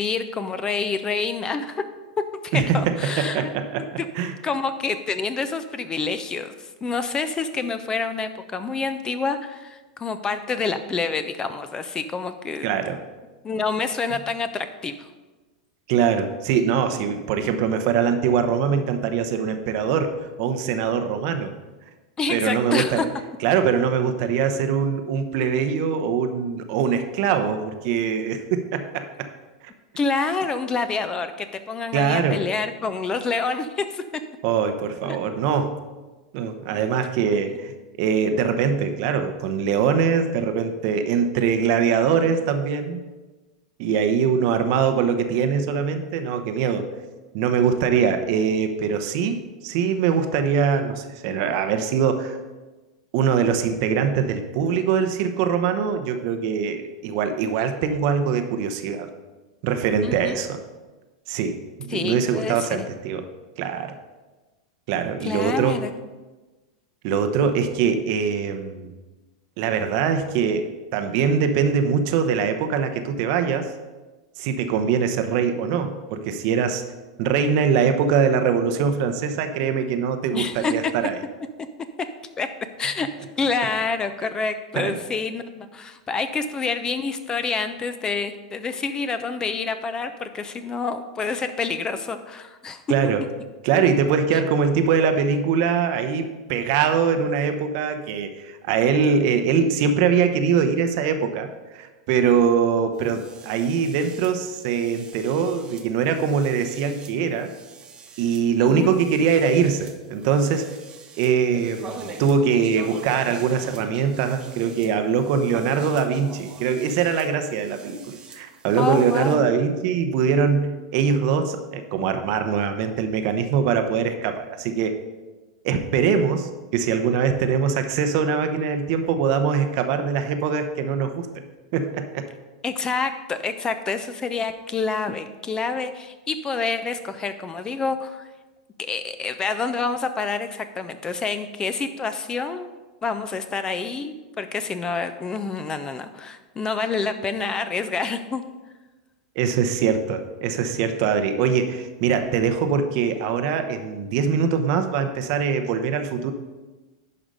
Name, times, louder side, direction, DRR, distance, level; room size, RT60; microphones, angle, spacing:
voice 1, 0.0-1.8 2.4-3.5 4.0-4.1 4.4-6.5 6.8-12.7 13.4-15.1 22.2-23.1 30.0-34.2 35.0-35.2 60.0-60.4 61.9-62.9 65.2-65.9 80.3-80.7 82.4-82.5 82.8-83.1 83.4-92.8 94.3-94.4 108.6-108.9 118.8-119.4 132.6-138.3 138.9-142.7 143.0-148.4, left 4 dB, 20° left, 10 dB, 0.7 m, -27 dB
voice 2, 2.5-3.9 4.1-4.3 12.6-13.0 15.9-20.1 20.4-21.5 22.3-23.1 23.4-29.3 31.9-32.4 34.4-35.8 36.3-37.7 38.0-43.0 43.8-46.9 47.3-49.4 49.6-52.4 53.1-59.1 59.6-60.6 61.3-63.2 63.6-63.9 64.9-65.7 67.0-68.9 69.6-73.7 74.4-76.8 77.2-81.2 84.8-85.0 92.9-93.2 93.6-107.5 108.2-110.6 111.2-124.9 125.6-131.3 131.7-132.3 149.4-156.3, right 6 dB, 55° right, 7 dB, 0.9 m, -22 dB
sound 1, 102.9-119.4, right 4 dB, 25° right, 1.2 m, -44 dB
11.0 x 5.0 x 5.4 m, 1.2 s
hypercardioid pair, 95°, 3 cm